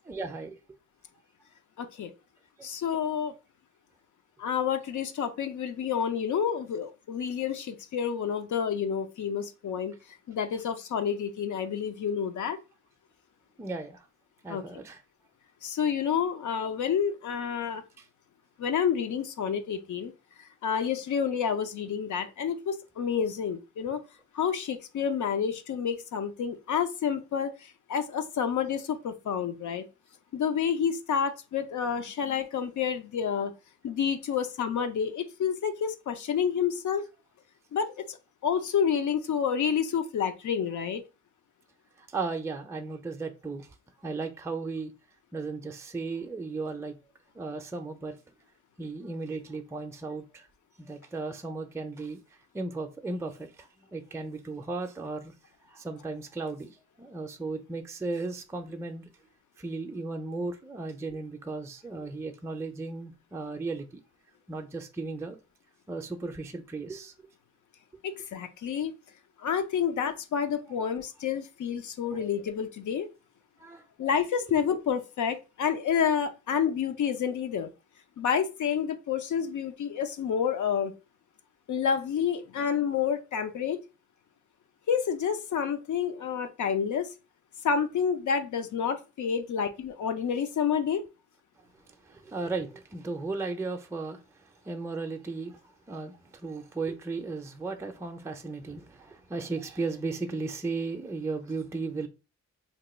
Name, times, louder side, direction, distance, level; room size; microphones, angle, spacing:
voice 1, 0.0-0.6 2.6-2.7 13.6-14.0 14.4-15.0 18.0-18.1 42.0-43.7 44.0-44.9 45.3-47.0 47.3-48.2 48.8-50.5 50.8-52.2 52.5-55.3 55.7-56.7 57.0-59.0 59.6-63.9 64.5-65.4 65.9-67.1 72.1-72.3 73.6-73.8 92.1-95.6 95.9-102.1, right 3 dB, 10° right, 0.4 m, -35 dB
voice 2, 1.8-2.1 2.6-3.3 4.4-9.9 10.3-12.6 14.5-14.6 15.6-17.8 18.6-20.1 20.6-24.0 24.3-27.5 27.9-29.9 30.3-33.5 33.8-37.0 37.7-38.2 38.4-41.0 68.0-68.9 69.4-73.1 74.0-77.7 78.2-80.9 81.7-83.8 84.9-87.1 87.6-91.0, left 7 dB, 80° left, 0.5 m, -29 dB
3.0 x 2.2 x 4.2 m
wide cardioid pair, 130°, 30 cm